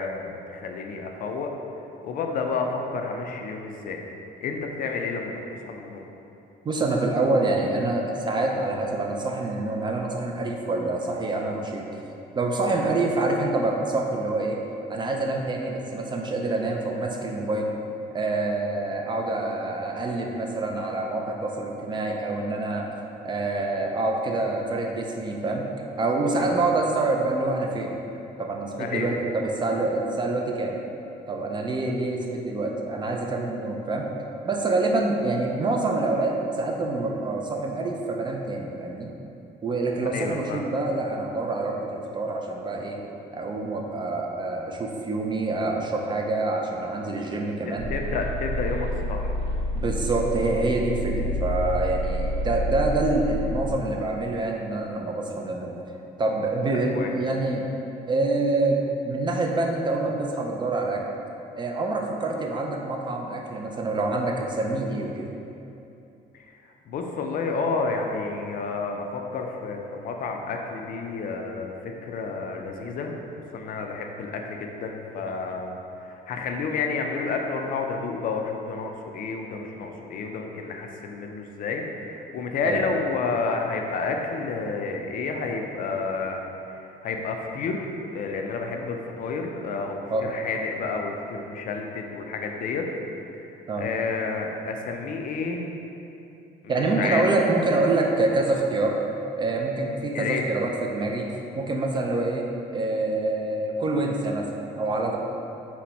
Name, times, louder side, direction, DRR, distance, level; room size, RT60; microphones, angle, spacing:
voice 1, 0.0-1.5 2.0-4.0 4.4-6.0 12.7-12.9 26.4-26.6 28.8-29.1 40.1-40.7 47.6-49.4 56.7-57.2 66.3-66.6 66.9-73.2 73.5-86.4 86.7-92.9 93.3-93.5 93.8-95.7 96.6-97.2 100.1-100.4, left 4 dB, 55° left, 2 dB, 0.4 m, -30 dB
voice 2, 6.6-11.8 12.3-14.6 14.9-17.7 18.1-22.9 23.2-25.6 26.0-27.9 28.4-29.1 29.6-30.8 31.3-34.1 34.4-39.1 39.6-43.0 43.3-47.9 49.7-55.7 56.2-57.7 58.0-61.0 61.6-65.3 82.6-82.8 90.1-90.2 93.7-93.9 96.7-99.0 99.4-101.3 101.5-102.4 102.7-105.2, right 2 dB, 25° right, 1 dB, 0.4 m, -26 dB
sound 1, 47.8-53.7, equal, 70° right, 0.8 m, -29 dB
4.2 x 2.1 x 4.1 m, 2.8 s
cardioid pair, 110°, 17 cm